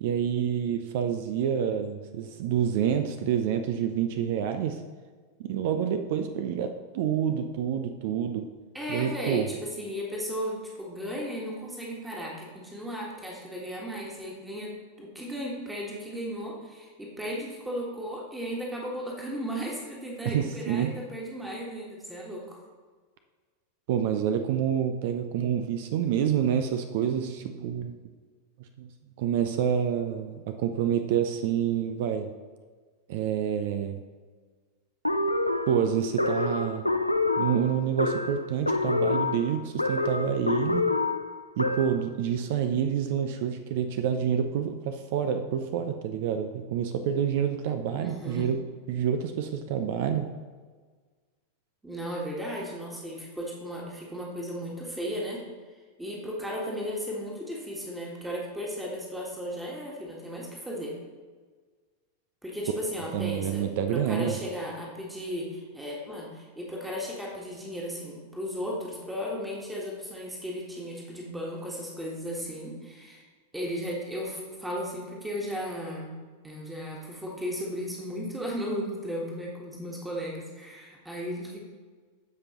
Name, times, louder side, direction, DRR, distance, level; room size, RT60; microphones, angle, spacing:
voice 1, 0.0-4.8 5.4-8.5 8.9-9.5 20.2-20.9 23.9-28.0 28.8-28.9 29.2-32.3 33.1-34.0 35.7-36.9 37.4-40.8 41.6-48.6 48.9-50.3 63.1-64.4, right 8 dB, 50° right, 8 dB, 0.5 m, -28 dB
voice 2, 8.7-14.7 15.0-22.6 48.0-48.5 51.8-55.4 56.0-60.9 62.4-73.3 73.5-76.1 76.4-81.6, equal, 5° right, -3 dB, 1.6 m, -35 dB
sound 1, 35.0-42.1, left 2 dB, 85° left, 0.4 m, -27 dB
14.5 x 5.1 x 3.0 m, 1.5 s
figure-of-eight pair, 90°, 0 cm